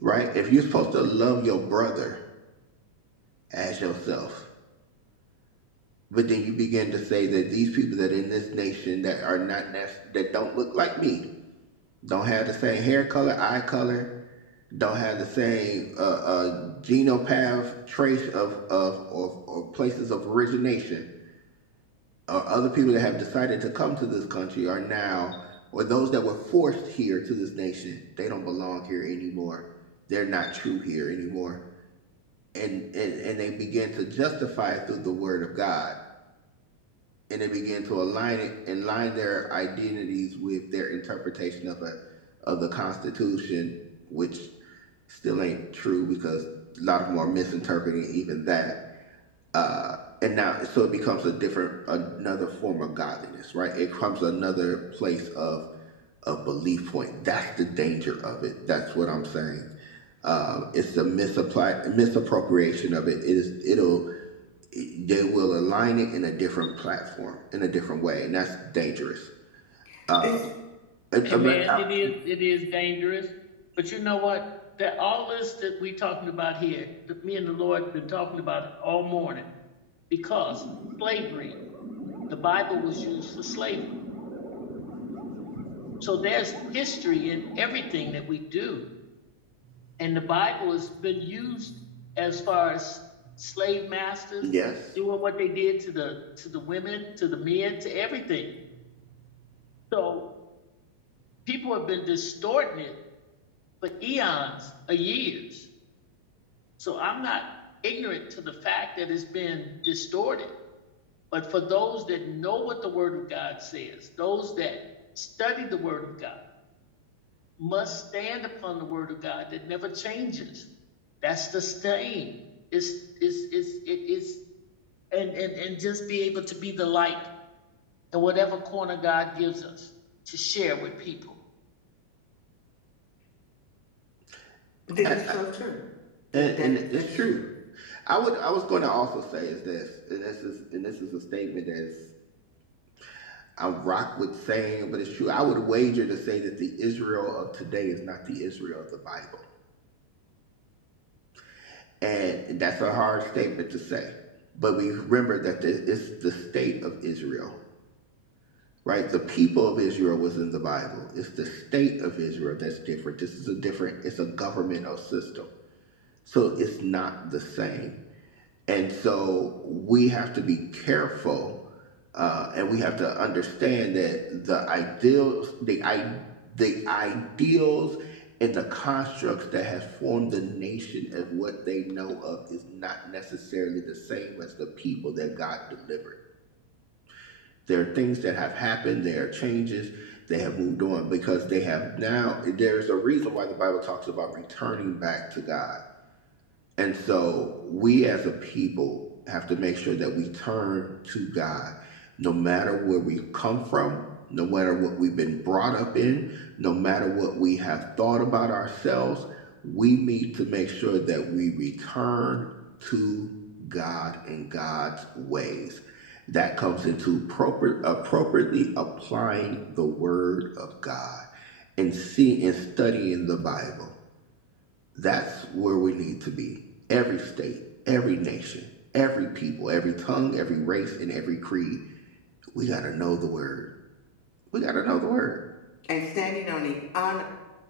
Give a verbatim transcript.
right? If you're supposed to love your brother as yourself, but then you begin to say that these people that are in this nation that are not that don't look like me, don't have the same hair color, eye color, don't have the same uh, uh, genopath trace of, of, of or places of origination, or other people that have decided to come to this country are now, or those that were forced here to this nation, they don't belong here anymore. They're not true here anymore. And, and, and they begin to justify it through the word of God. And they begin to align it and line their identities with their interpretation of a of the Constitution, which still ain't true because a lot of them are misinterpreting even that. Uh, and now, so it becomes a different, another form of godliness, right? It becomes another place of of belief point. That's the danger of it. That's what I'm saying. Uh, it's the misapply, misappropriation of it. It is, it'll, it, they will align it in a different platform, in a different way, and that's dangerous. Uh, it, Man, it is, it is dangerous, but you know what? That all this that we talking about here, that me and the Lord have been talking about it all morning, because slavery, the Bible was used for slavery. So there's history in everything that we do. And the Bible has been used as far as slave masters, yes, doing what they did to the to the women, to the men, to everything. So people have been distorting it for eons of years. So I'm not ignorant to the fact that it's been distorted. But for those that know what the Word of God says, those that study the Word of God, must stand upon the Word of God that never changes. That's the same. It's, it's, it's, it is, and, and, and just be able to be the light in whatever corner God gives us to share with people. This is so true. And, and it's true. I would, I was going to also say is this, and this is, and this is a statement that's, I rock with saying, but it's true. I would wager to say that the Israel of today is not the Israel of the Bible. And that's a hard statement to say. But we remember that it's the state of Israel, right? The people of Israel was in the Bible. It's the state of Israel that's different. This is a different, it's a governmental system. So it's not the same. And so we have to be careful. Uh, and we have to understand that the ideals, the, the ideals and the constructs that has formed the nation of what they know of is not necessarily the same as the people that God delivered. There are things that have happened, there are changes, they have moved on because they have now, there's a reason why the Bible talks about returning back to God. And so we as a people have to make sure that we turn to God. No matter where we come from, no matter what we've been brought up in, no matter what we have thought about ourselves, we need to make sure that we return to God and God's ways. That comes into appropriate, appropriately applying the Word of God and seeing and studying the Bible. That's where we need to be. Every state, every nation, every people, every tongue, every race, and every creed. We got to know the Word. We got to know the Word. And standing on the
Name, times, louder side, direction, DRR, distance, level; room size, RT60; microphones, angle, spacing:
voice 1, 0.0-2.2 3.5-4.5 6.1-11.2 12.0-14.1 14.7-21.0 22.3-29.6 30.1-31.6 32.5-35.9 37.3-42.0 42.4-43.7 44.1-44.8 45.1-46.4 46.7-48.7 49.5-55.6 56.2-64.3 64.7-69.3 70.1-70.4 71.1-71.8 94.4-94.9 134.3-134.5 135.0-135.2 136.3-137.4 137.7-141.9 143.0-149.3 151.3-154.1 154.6-157.6 158.9-165.5 166.3-168.0 168.7-171.5 172.1-176.2 176.5-186.1 187.1-187.4 187.7-195.8 196.8-199.0 199.3-204.0 204.3-212.5 212.8-213.3 213.6-223.9 225.0-226.6 226.9-227.6 227.9-231.8 232.5-233.7 234.5-235.4, right 6 dB, 75° right, 3 dB, 1.4 m, -27 dB
voice 2, 69.9-70.3 134.9-135.7 136.3-137.4 235.8-237.2, left 6 dB, 90° left, 0 dB, 2.8 m, -30 dB
voice 3, 71.2-73.3 73.8-74.4 74.8-79.5 80.1-80.6 81.0-81.5 82.3-83.8 86.0-88.9 90.0-91.7 92.2-93.0 93.4-94.5 95.0-98.5 99.9-100.2 101.5-102.9 103.8-105.7 106.8-107.4 107.8-110.5 111.3-114.8 115.2-116.4 117.6-120.7 121.2-122.3 122.7-122.9 123.2-124.4 125.1-127.2 128.1-129.9 130.3-131.2, left 9 dB, 65° left, 6 dB, 1.6 m, -28 dB
sound 1, 80.2-88.1, equal, 30° right, 1.2 m, -39 dB
24.5 x 9.7 x 2.2 m, 1.1 s
omnidirectional pair, 3.4 m